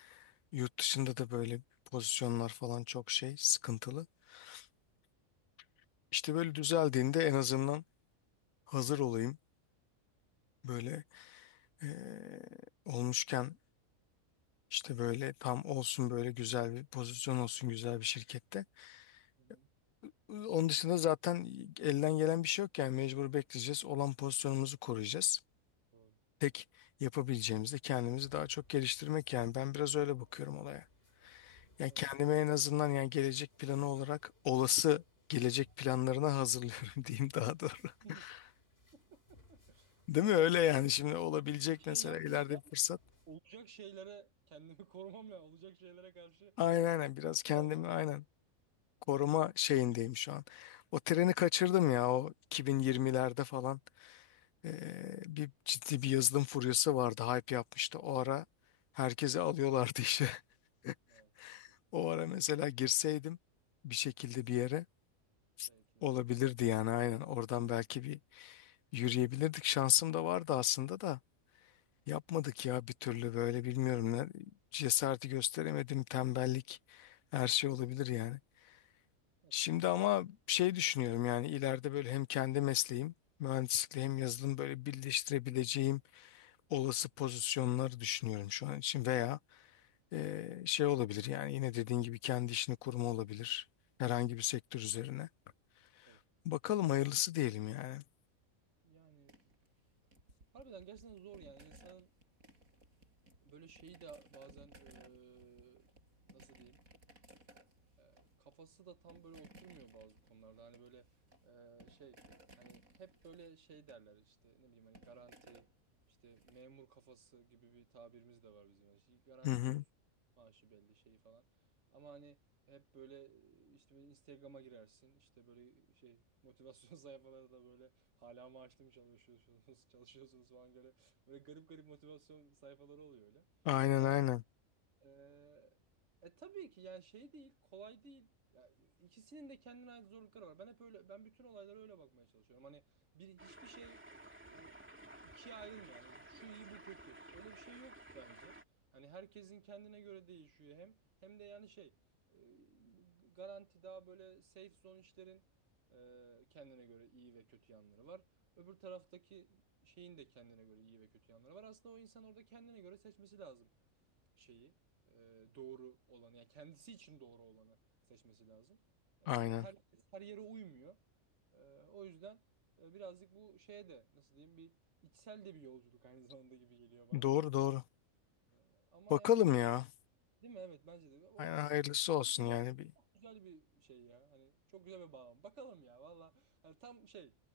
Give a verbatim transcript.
Yurt dışında da böyle pozisyonlar falan çok şey sıkıntılı. İşte böyle düzeldiğinde en azından hazır olayım. Böyle eee, olmuşken işte böyle tam olsun, böyle güzel bir pozisyon olsun güzel bir şirkette. Onun dışında zaten elden gelen bir şey yok, yani mecbur bekleyeceğiz. Olan pozisyonumuzu koruyacağız. Tek yapabileceğimiz de kendimizi daha çok geliştirmek, yani ben biraz öyle bakıyorum olaya. Yani kendime en azından, yani gelecek planı olarak olası gelecek planlarına hazırlıyorum diyeyim daha doğru. Değil mi öyle, yani şimdi olabilecek Şey mesela yapıyorsun ileride bir ya. fırsat. Olacak şeylere kendimi korumam ya. Olacak şeylere karşı Aynen aynen, biraz kendimi hazırlık. aynen koruma şeyindeyim şu an. O treni kaçırdım ya, o iki bin yirmilerde falan. Ee, bir ciddi bir yazılım furyası vardı, hype yapmıştı. O ara herkesi alıyorlardı işe. Evet. O ara mesela girseydim bir şekilde bir yere, Belki de. olabilirdi yani, aynen. Oradan belki bir yürüyebilirdik. Şansım da vardı aslında da. Yapmadık ya bir türlü, böyle bilmiyorum ne, cesareti gösteremedim, tembellik, her şey olabilir yani. Ya Şimdi çünkü ama şey düşünüyorum, yani ileride böyle hem kendi mesleğim mühendislikle hem yazılım böyle birleştirebileceğim olası pozisyonları düşünüyorum şu an için. Veya e, şey olabilir, yani yine dediğin gibi kendi işini kurma olabilir herhangi bir sektör üzerine. evet. Bakalım, hayırlısı diyelim yani. Yani harbiden gerçekten zor yani. İnsan böyle şeyi de bazen eee, nasıl diyeyim, kafası da tam böyle oturmuyor bazı konularda. Hani böyle eee, şey, hani hep böyle şey derler işte, ne bileyim, hani garanti, işte memur kafası gibi bir tabirimiz de var bizim. Yani şey, Hı garanti hı. maaşı belli şey falan. Ama hani hep böyle işte bir Instagram'a girersin, işte böyle şey motivasyon sayfaları da böyle hala maaşlı mı çalışıyorsunuz çalışıyorsunuz falan, böyle böyle garip garip motivasyon sayfaları oluyor öyle. Aynen Ya aynen. eee, e tabii ki yani şey değil, kolay değil. Ya, ikisinin de kendine ait zorlukları var. Ben hep öyle, ben bütün olaylara öyle bakmaya çalışıyorum. Hani bir hiçbir şey hani ikiye ayrılmıyor. Yani şu iyi bu kötü. Öyle bir şey yok bence. Hani herkesin kendine göre değişiyor hem hem de yani şey, e, garanti daha böyle safe zone işlerin e, kendine göre iyi ve kötü yanları var. Öbür taraftaki şeyin de kendine göre iyi ve kötü yanları var. Aslında o insan orada kendine göre seçmesi lazım şeyi, e, doğru olanı, yani kendisi için doğru olanı seçmesi lazım. E, ama Aynen. her her yere uymuyor. E, o yüzden e, birazcık bu şeye de nasıl diyeyim, bir içsel de bir yolculuk aynı zamanda gibi geliyor bana. Doğru doğru. Ama yani Bakalım ya. değil mi? Evet, bence de. O Aynen, hayırlısı olsun yani bir. çok güzel bir şey ya. Hani çok güzel bir bağlam. Bakalım ya valla. Hani tam şey.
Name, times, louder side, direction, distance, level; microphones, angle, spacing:
voice 1, 0.0-1.6 1.9-4.7 6.1-7.8 8.7-9.4 10.6-11.5 11.8-12.5 12.9-13.6 14.7-19.1 20.0-25.4 26.4-26.6 27.0-30.8 31.2-35.0 35.3-38.4 40.1-42.9 46.6-48.2 49.1-54.2 54.6-58.4 58.9-60.4 60.8-60.9 61.4-63.4 63.8-64.9 65.6-65.7 66.0-71.2 72.1-78.4 78.7-78.8 79.5-83.1 83.4-89.4 90.1-93.6 94.0-95.3 96.4-98.0 119.4-119.8 133.7-134.4 169.3-169.6 177.1-177.8 179.1-179.9 181.4-182.7, left 13 dB, 80° left, 1.1 m, -34 dB
voice 2, 19.4-19.7 25.9-26.2 31.9-32.0 38.0-38.2 38.9-40.5 41.6-42.8 43.3-46.6 47.0-47.1 47.5-48.0 61.1-61.8 65.7-66.2 79.4-79.7 96.1-96.2 98.8-99.6 100.5-102.1 103.4-105.9 106.3-106.8 108.0-111.1 111.4-112.2 112.5-115.7 116.2-119.8 120.4-121.5 121.9-122.4 122.7-133.4 134.0-134.1 135.0-135.8 136.2-144.0 144.4-148.6 148.9-152.0 152.3-155.4 155.9-158.3 158.6-163.7 164.4-164.8 165.1-167.8 168.1-168.8 169.2-171.0 171.5-172.4 172.8-174.8 175.0-177.3 178.5-179.6 180.4-181.8 182.2-182.6 183.0-187.4, right 6 dB, 60° right, 1.5 m, -55 dB
sound 1, 28.1-43.4, left 1 dB, 45° left, 4.4 m, -66 dB
sound 2, 99.3-116.6, right 1 dB, 90° right, 8.6 m, -62 dB
sound 3, 143.4-148.6, right 1 dB, 10° right, 2.7 m, -55 dB
omnidirectional pair, 1.4 m